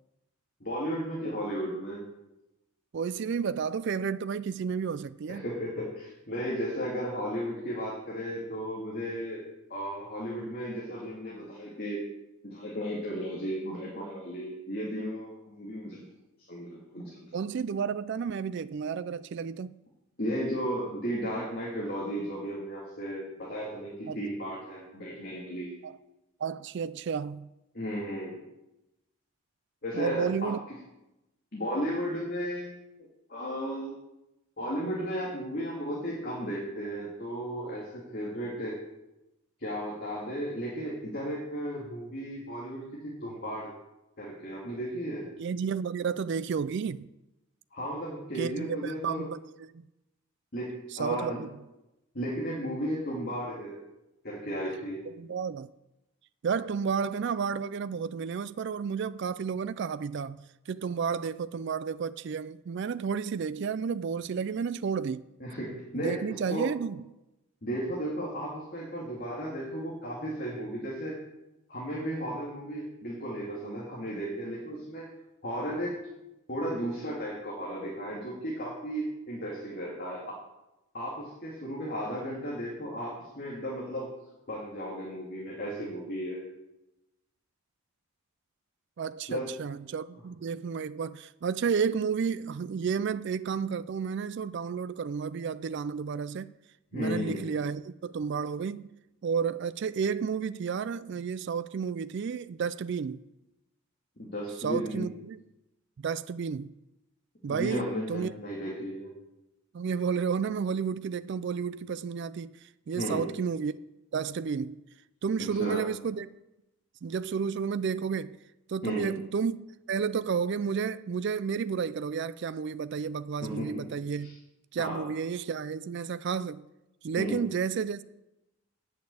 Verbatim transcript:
बॉलीवुड में कि हॉलीवुड में? कोई सी भी बता दो, फेवरेट तो भाई किसी में भी हो सकती है। नहीं, जैसे अगर हॉलीवुड की बात करें तो मुझे अ, हॉलीवुड में जैसे अभी हमने बताया कि डार्क नाइट ट्रिलॉजी, बैटमैन वाली, ये तीनों मूवी मुझे बहुत पसंद है, बहुत ज्यादा। कौन सी दोबारा बताना, मैं भी देखूंगा यार अगर अच्छी लगी तो। ये जो दी डार्क नाइट ट्रिलॉजी, जो अभी हमने आपसे बताया था नहीं कि तीन अच्छा। पार्ट है बैटमैन वाली। अच्छा अच्छा। हम्म हम्म। वैसे और बॉलीवुड? आप बॉलीवुड में बॉलीवुड में आप मूवियाँ बहुत ही कम देखते हैं, तो ऐसे फेवरेट क्या बता दे। लेकिन इधर एक मूवी बॉलीवुड की थी तुम्बाड़ करके, आपने देखी है? केजीएफ वगैरह तो देखी होगी। हाँ मतलब केजीएफ केजीएफ है, वगैरह तो। बाहुबली है, लेकिन साउथ आ, वाली। लेकिन एक मूवी है तुम्बाड़ कर, करके आई थी। तुम्बाड़। यार तुम्बाड़ के ना अवार्ड वगैरह बहुत मिले हैं उस पर, और मुझे अब काफी लोगों ने कहा भी था कि तुम्बाड़ देखो, तुम्बाड़ देखो अच्छी है। मैंने थोड़ी सी देखी यार, मुझे बोर सी लगी, मैंने छोड़ दी। नहीं, देखनी उसको चाहिए नहीं? देखो देखो, आप उसको एक बार दोबारा देखो, वो काफी सही मूवी। जैसे हमें भी हॉरर मूवी बिल्कुल नहीं पसंद है, हम नहीं देखते, लेकिन उसमें हॉरर एक थोड़ा दूसरा टाइप का हॉरर दिखाया है जो कि काफी इंटरेस्टिंग रहता है। आ, आप उसके शुरू के आधा घंटा देखो, आप उसमें एकदम मतलब बन जाओगे मूवी में, ऐसी मूवी है। अच्छा प्लस अच्छा, चलो देखूंगा एक बार। अच्छा एक मूवी, ये मैं एक काम करता हूँ, मैंने इसको डाउनलोड करूंगा अभी, याद दिलाना दोबारा से। मैंने हम्म लिख हम्म। लिया है, तो तुम्बाड़ हो गई। और अच्छा एक मूवी थी यार, ये साउथ की मूवी थी, डस्टबिन। South dustbin? की मूवी, डस्टबिन। ये भाई तुम हमने ये नहीं देखी है। तुम ये बोल रहे हो ना मैं हॉलीवुड की देखता हूँ, बॉलीवुड की पसंद नहीं आती। ये साउथ की हम्म। मूवी है, डस्टबिन। तुम शुरू अच्छा। में जब इसको देख जब शुरू शुरू में देखोगे, तो तुम ये हम्म तुम पहले तो कहोगे, मुझे मुझे मेरी बुराई करोगे यार, क्या मूवी बताइए, बकवास हम्म मूवी हम्म। बताइए। क्या मूवी हाँ। है ये, क्या है इसमें ऐसा खास? लेकिन हम्म जैसे जैसे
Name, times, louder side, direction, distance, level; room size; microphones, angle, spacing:
voice 1, 0.6-2.0 5.3-9.4 9.7-12.0 12.4-16.0 16.5-17.2 20.2-25.7 27.7-28.4 29.8-30.5 31.5-34.0 34.6-38.8 39.6-43.7 44.2-45.3 47.7-49.3 50.5-51.4 52.1-53.8 54.2-55.0 65.4-66.7 67.6-71.2 71.7-75.1 75.4-76.0 76.5-80.4 80.9-84.1 84.5-86.4 89.3-89.5 96.9-97.5 104.2-105.0 107.4-109.1 112.9-113.2 115.4-115.8 118.8-119.1 123.4-123.9 124.1-124.3 124.8-125.1 127.2-127.4, equal, 45° left, 2.3 m, -34 dB
voice 2, 2.9-5.4 17.3-19.8 24.1-24.2 25.8-26.0 26.4-27.5 29.9-30.6 45.4-47.1 48.4-49.8 50.9-51.5 55.1-55.7 56.4-65.3 65.9-67.1 89.0-96.5 96.9-98.9 99.2-103.2 104.6-105.4 106.0-106.7 107.4-108.3 109.7-113.8 114.1-114.8 115.2-116.3 117.0-118.4 118.7-119.6 119.9-124.4 124.7-126.7 127.0-128.0, right 6 dB, 50° right, 0.3 m, -31 dB
8.7 x 6.3 x 8.3 m
head